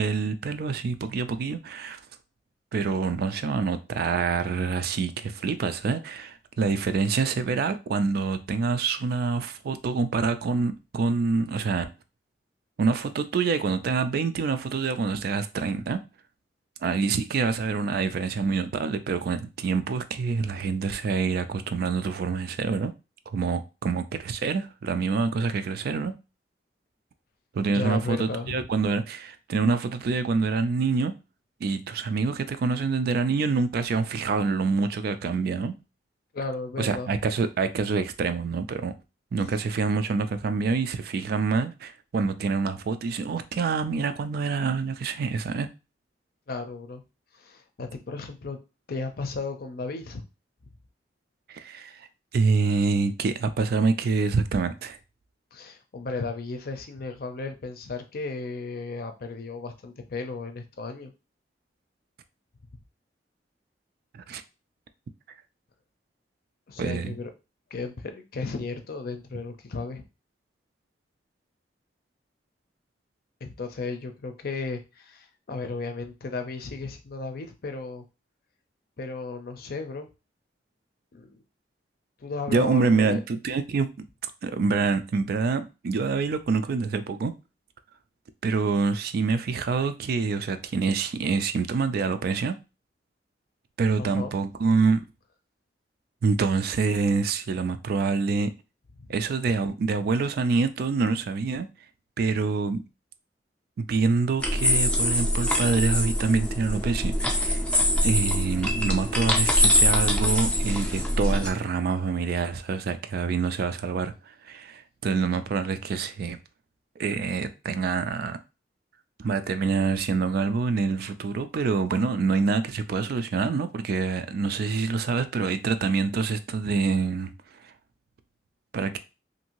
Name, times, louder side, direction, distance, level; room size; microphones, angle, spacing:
voice 1, 0.0-2.0 2.7-11.9 12.8-16.0 16.8-22.9 23.3-26.1 27.5-31.1 31.6-35.7 36.8-38.9 39.3-45.7 51.5-52.0 52.3-55.0 64.1-64.4 66.8-67.2 82.5-83.9 84.4-87.3 88.4-92.5 93.8-95.0 96.2-98.5 99.1-101.7 102.2-102.8 103.8-107.6 108.0-116.4 117.0-118.4 119.2-127.3 127.6-127.7 128.7-129.0, right 4 dB, 60° right, 0.3 m, -26 dB
voice 2, 27.7-28.7 36.3-37.1 46.5-47.0 47.3-48.6 48.9-50.2 55.5-61.1 66.7-67.3 67.7-70.0 73.4-78.0 79.0-80.1 81.1-81.3 82.2-83.2 94.0-94.3 99.0-99.1, left 3 dB, 60° left, 0.5 m, -34 dB
sound 1, 104.4-111.5, left 1 dB, 5° left, 0.4 m, -23 dB
2.7 x 2.6 x 2.9 m
head